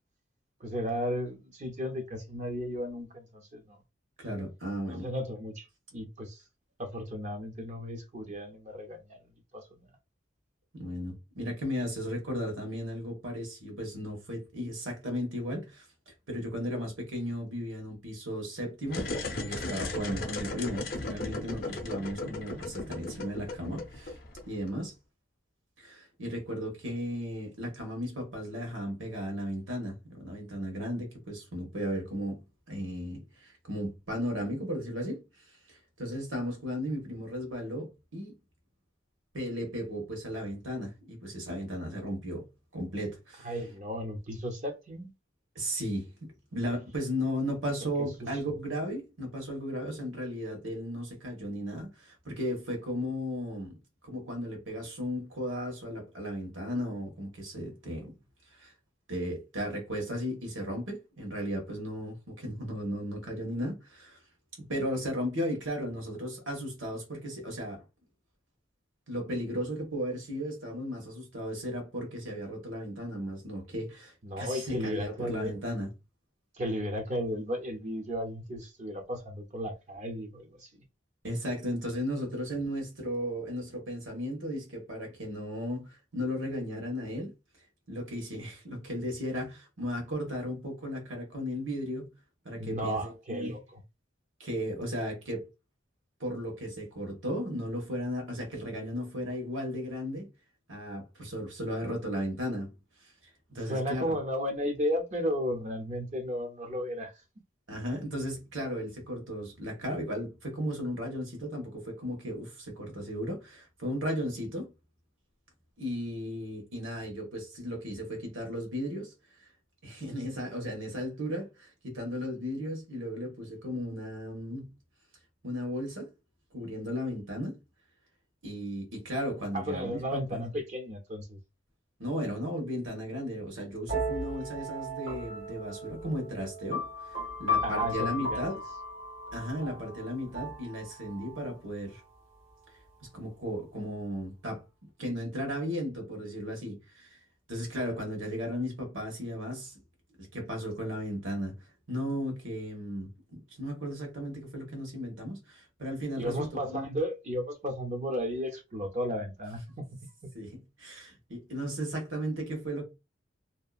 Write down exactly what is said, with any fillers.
Pues era el sitio donde casi nadie iba nunca, entonces no, Claro, ah, no se bueno. notó mucho. Y pues afortunadamente no me descubrieron ni me regañaron ni pasó nada. Bueno, mira que me haces recordar también algo parecido, pues no fue exactamente igual, pero yo cuando era más pequeño vivía en un piso séptimo y estaba jugando con mi primo. Realmente nosotros jugábamos como a saltar encima de la cama y demás. Y recuerdo que la cama mis papás la dejaban pegada a la ventana, era una ventana grande que pues uno podía ver como, eh, como un panorámico, por decirlo así. Entonces estábamos jugando y mi primo resbaló y pe- le pegó pues a la ventana y pues esa ventana se rompió completo. Ay, no, en un piso séptimo, Sí, la- pues no, no pero qué pasó susto. algo grave, no pasó algo grave, o sea, en realidad él no se cayó ni nada, porque fue como, como cuando le pegas un codazo a la, a la ventana o como que se te, te, te recuestas y, y se rompe, en realidad pues no, como que no, no, no, no cayó ni nada, pero se rompió y claro, nosotros asustados porque, se- o sea, lo peligroso que pudo haber sido, estábamos más asustados era porque se había roto la ventana, más no que No, casi y se que le hubiera caía por la caído, ventana. que le hubiera caído el, va- el vidrio a alguien que se estuviera pasando por la calle o algo así. Exacto, entonces nosotros en nuestro, en nuestro pensamiento, que para que no, no lo regañaran a él, lo que hice, lo que él decía era, me voy a cortar un poco la cara con el vidrio para que piensen No, qué que, loco. que, o sea, que por lo que se cortó, no lo fueran a- o sea, que el regaño no fuera igual de grande a por solo, solo haber roto la ventana. Entonces, Suena como claro, una buena idea, pero realmente no, no lo era. ajá, entonces, claro, él se cortó la cara, igual fue como solo un rayoncito, tampoco fue como que, uff, se cortó así duro, fue un rayoncito y, y nada, y yo pues lo que hice fue quitar los vidrios en esa, o sea, en esa altura, quitando los vidrios y luego le puse como una, mm, una bolsa cubriendo la ventana y, y claro, cuando Ah, pero era llegaron mis una papás, ventana pequeña, entonces. no, era una ventana grande, o sea, yo usé fue una bolsa de esas de, de basura como de trasteo, la Ah, partí a la esas mitad. gigantes. Ajá, la partí a la mitad y la extendí para poder, pues como, co- como tap- que no entrara viento, por decirlo así. Entonces, claro, cuando ya llegaron mis papás y demás, ¿qué pasó con la ventana? No, que mm, yo no me acuerdo exactamente qué fue lo que nos inventamos, pero al final Íbamos resultó como, pasando, íbamos pasando por ahí y explotó la ventana. sí, y y no sé exactamente qué fue lo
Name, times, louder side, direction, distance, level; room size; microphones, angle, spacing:
voice 1, 0.6-3.8 4.9-6.4 6.8-9.2 9.5-9.7 43.4-45.1 48.0-48.3 74.2-75.5 76.5-80.8 92.6-93.8 103.7-107.1 129.5-131.4 137.6-138.6 156.1-159.9, equal, 40° right, 0.5 m, -34 dB
voice 2, 4.2-5.1 10.7-24.2 24.5-24.9 25.8-32.4 32.7-35.3 35.7-38.3 39.3-42.5 42.7-43.5 45.5-53.7 54.0-58.1 58.6-58.7 59.1-64.2 64.6-67.8 69.1-75.9 81.2-85.9 86.1-87.3 87.9-92.1 92.4-93.6 94.4-95.5 96.2-100.3 100.7-102.7 103.5-104.2 107.7-114.7 115.8-119.1 119.8-124.7 125.4-126.1 126.5-127.6 128.4-130.4 132.0-136.9 137.4-138.6 139.3-142.0 143.1-144.6 145.0-147.2 147.5-149.7 150.2-151.5 151.9-156.9 160.3-162.8, equal, 90° right, 1.2 m, -35 dB
sound 1, 18.9-24.7, left 2 dB, 50° left, 0.5 m, -36 dB
sound 2, 133.9-141.4, left 1 dB, 75° right, 1.4 m, -35 dB
2.7 x 2.4 x 2.3 m
head